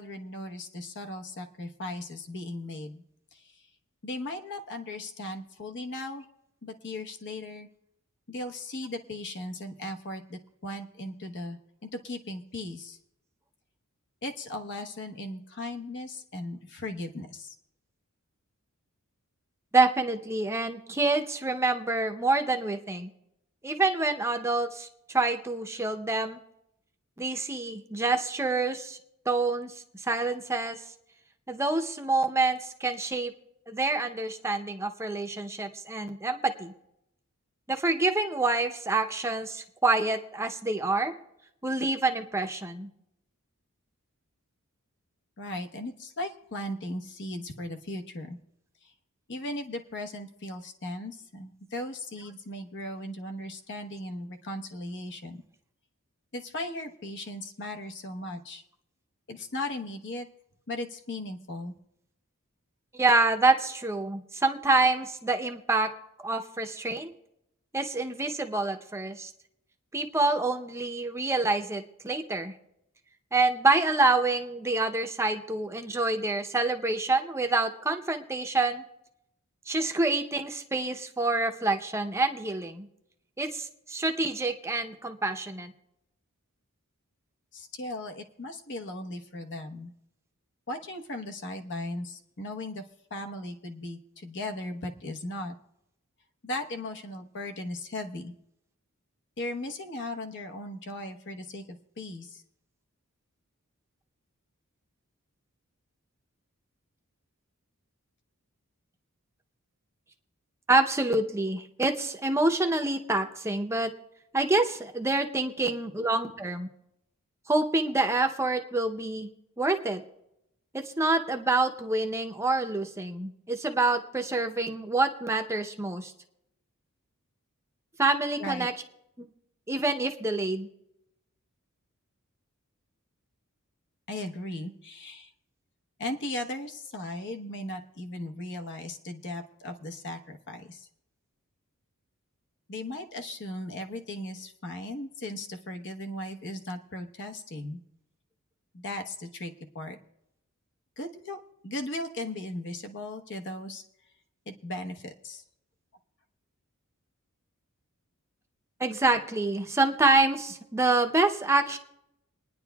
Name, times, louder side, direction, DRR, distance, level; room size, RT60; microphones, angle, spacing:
voice 1, 0.0-3.0 3.3-3.6 4.0-6.2 6.6-7.7 8.3-13.0 14.2-17.6 45.4-48.4 49.3-55.4 56.3-58.6 59.3-60.3 60.7-61.7 87.5-89.9 90.7-92.8 93.1-95.5 96.4-98.3 99.4-102.4 128.4-128.7 134.1-135.3 136.0-140.9 142.7-147.8 148.7-150.0 151.0-153.8 154.5-155.4, left 1 dB, 55° left, 4 dB, 1.0 m, -37 dB
voice 2, 19.7-23.1 23.6-26.4 27.2-29.0 29.3-30.8 31.5-33.3 33.7-36.7 37.7-41.1 41.6-42.9 62.9-65.9 66.2-67.1 67.7-69.3 69.9-72.5 73.3-78.8 79.7-82.9 83.4-85.7 110.7-113.9 114.3-116.7 117.5-119.3 119.6-120.0 120.7-126.1 128.0-128.7 129.2-129.3 129.7-130.7 158.8-161.8, right 2 dB, 10° right, 5 dB, 0.7 m, -27 dB
28.0 x 10.0 x 2.3 m, 0.83 s
head